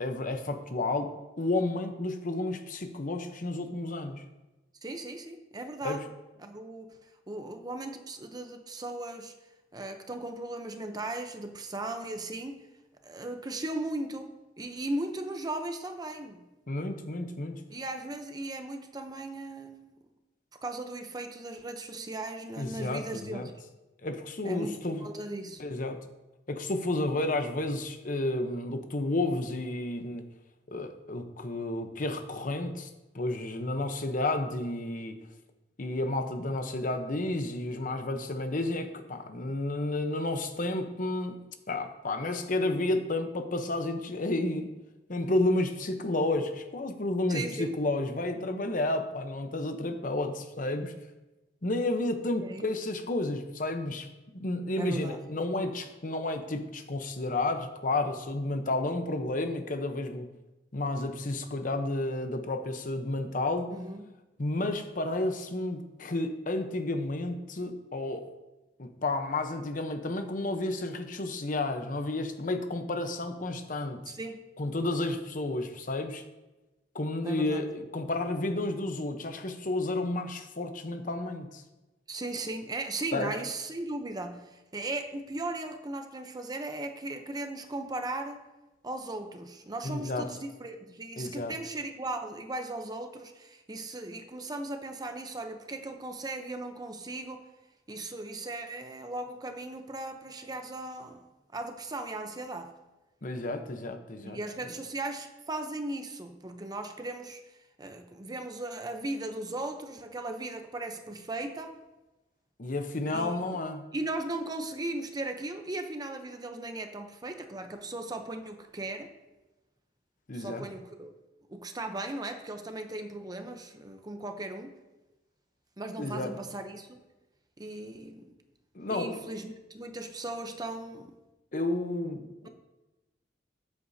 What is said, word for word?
é, é factual o aumento dos problemas psicológicos nos últimos anos. Sim, sim, sim, é verdade. O, o, o aumento de, de pessoas uh, que estão com problemas mentais, depressão e assim, uh, cresceu muito. E, e muito nos jovens também. Muito, muito, muito. E às vezes, e é muito também uh, por causa do efeito das redes sociais na, nas Exato, vidas exato. deles. É porque se tu, É se muito por tu- conta disso. Exato. É que se tu fores a ver, às vezes, eh, do que tu ouves e eh, o que, o que é recorrente, depois na nossa idade e, e a malta da nossa idade diz, e os mais velhos também dizem, é que pá, no, no- no nosso tempo, hum, pá, pá, nem sequer havia tempo para passar a gente em, em problemas psicológicos. Quais problemas Sim, sim. psicológicos? Vai trabalhar, pá, não tens outra hipótese, percebes? Nem havia tempo para essas coisas, percebes? É Imagina, verdade. não é, des- não é tipo desconsiderar, claro, a saúde mental é um problema e cada vez mais é preciso cuidar de- da própria saúde mental, Uhum. mas parece-me que antigamente, ou pá, mais antigamente também, como não havia estas redes sociais, não havia este meio de comparação constante Sim, com todas as pessoas, percebes? Como é verdade. de comparar a vida uns dos outros, acho que as pessoas eram mais fortes mentalmente. Sim, sim, é, sim, há Percebes? isso sem dúvida. É, é- o pior erro que nós podemos fazer é, é que- querer nos comparar aos outros. Nós somos todos Exato, diferentes e se queremos exato. ser igual, iguais aos outros e, se, e começamos a pensar nisso, olha, porque é que ele consegue e eu não consigo, isso, isso é, é logo o caminho para, para chegares à, à depressão e à ansiedade. Exato, exato, E as exato. redes sociais fazem isso, porque nós queremos, eh, vemos a, a vida dos outros, aquela vida que parece perfeita. E afinal não E, é. e nós não conseguimos ter aquilo, e afinal a vida deles nem é tão perfeita. Claro que a pessoa só põe o que quer, só põe o Exato. que, o que está bem, não é? Porque eles também têm problemas, eh, como qualquer um, mas não fazem Exato. passar isso. E, e Não, infelizmente muitas pessoas estão. eu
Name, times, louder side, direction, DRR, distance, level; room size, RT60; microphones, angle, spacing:
voice 1, 0.0-4.2 5.8-6.0 16.7-17.6 22.6-23.5 24.0-25.1 25.6-26.1 26.5-30.2 30.7-32.9 33.1-35.2 35.8-44.7 45.1-51.0 51.6-54.1 54.3-60.3 60.7-63.7 64.4-68.3 68.8-74.0 74.6-76.2 76.9-81.6 83.1-83.3 89.8-90.3 91.2-91.5 103.2-104.4 112.6-113.9 120.3-120.6 126.0-126.3 128.7-129.3 131.5-132.5, left 2 dB, 50° left, 7 dB, 0.9 m, -31 dB
voice 2, 4.8-6.1 6.4-7.0 7.3-9.3 9.7-12.7 13.0-16.5 17.7-20.0 20.6-23.5 24.4-25.6 47.3-47.7 52.4-52.7 54.8-55.2 63.7-64.1 74.1-74.4 77.2-77.6 82.1-88.4 88.8-97.5 97.9-102.7 104.2-107.5 107.8-111.8 113.1-113.6 113.9-119.1 120.3-121.1 121.5-124.7 125.8-127.0 127.6-128.3 128.9-131.1, right 2 dB, 20° right, 6 dB, 0.7 m, -37 dB
13.0 x 8.6 x 2.8 m, 1.0 s
head